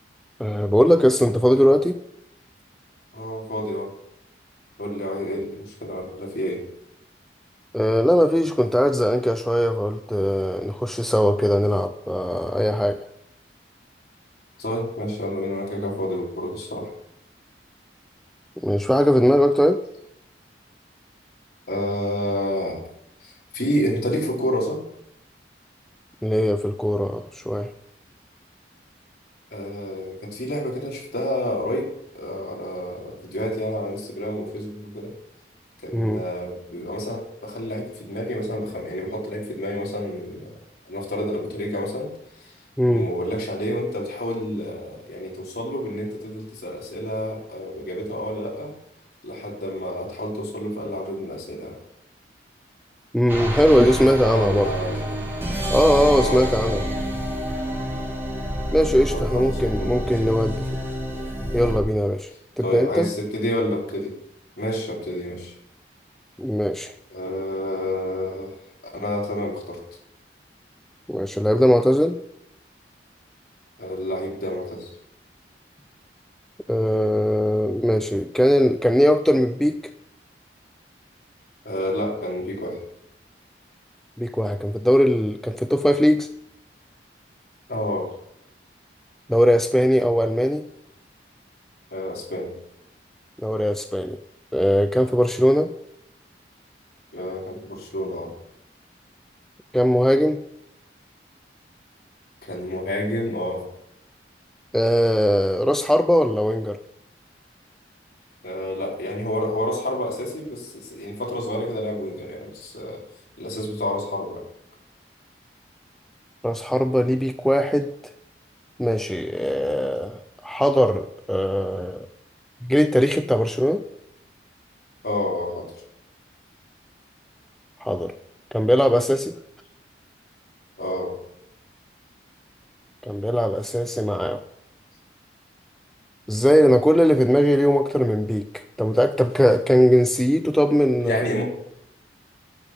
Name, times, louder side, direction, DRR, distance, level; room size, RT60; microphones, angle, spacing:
voice 1, 0.4-2.0 7.7-13.1 18.6-19.8 26.2-27.7 35.9-36.2 42.8-43.1 53.1-54.7 55.7-56.8 58.7-60.6 61.5-62.3 62.6-63.1 66.4-66.9 71.1-72.2 76.7-79.8 84.2-86.3 89.3-90.7 93.4-94.2 94.5-95.7 99.7-100.4 104.7-106.8 116.4-117.9 118.8-122.1 122.6-123.8 127.8-128.1 128.5-129.3 133.0-134.4 136.3-141.4, equal, ahead, 8 dB, 0.5 m, -20 dB
voice 2, 3.1-3.9 4.8-6.7 14.6-16.9 21.7-22.8 23.2-24.8 29.5-35.1 35.8-40.6 40.8-42.1 42.4-42.5 42.9-48.7 49.2-51.8 53.8-55.0 56.2-56.9 59.1-60.3 62.6-64.2 64.6-65.5 67.1-68.5 68.9-69.8 73.8-74.9 81.6-82.8 87.7-88.1 91.9-92.6 97.1-98.3 102.4-103.7 108.4-113.0 113.4-114.5 125.0-125.7 130.8-131.2 141.0-141.4, left 1 dB, 60° left, -3 dB, 4.7 m, -29 dB
sound 1, 53.3-61.8, equal, 15° right, 4.1 m, -28 dB
12.0 x 7.0 x 9.7 m, 0.76 s
head